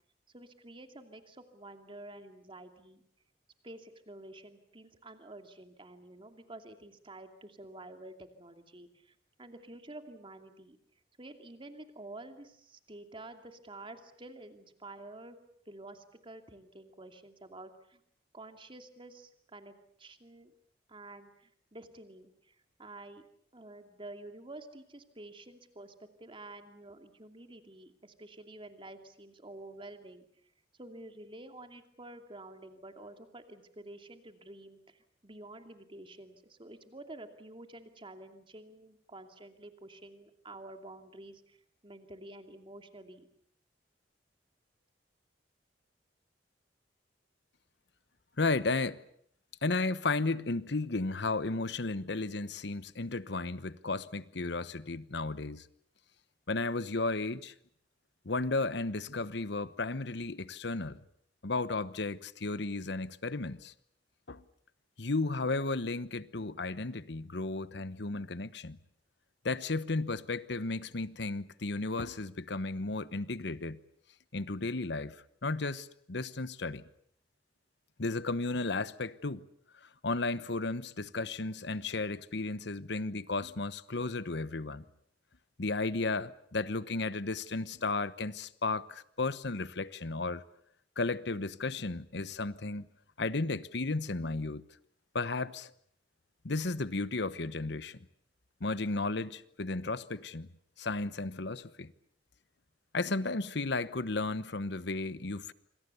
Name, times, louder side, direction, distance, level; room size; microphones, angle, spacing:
voice 1, 0.3-3.0 3.6-10.8 11.2-15.4 15.7-18.0 18.3-19.7 20.0-20.5 20.9-23.2 23.5-30.3 30.8-41.6 41.8-43.3, right 2 dB, 30° right, 2.6 m, -49 dB
voice 2, 48.4-49.0 49.6-55.7 56.5-57.5 58.2-61.0 61.4-63.7 64.3-64.4 65.0-68.8 69.4-73.8 74.3-76.8 78.0-79.4 79.8-84.8 85.6-90.4 91.0-92.9 93.2-94.6 95.1-95.7 96.4-98.0 98.6-100.5 100.8-101.9 102.9-105.5, left 3 dB, 65° left, 1.1 m, -34 dB
26.5 x 26.0 x 6.9 m
head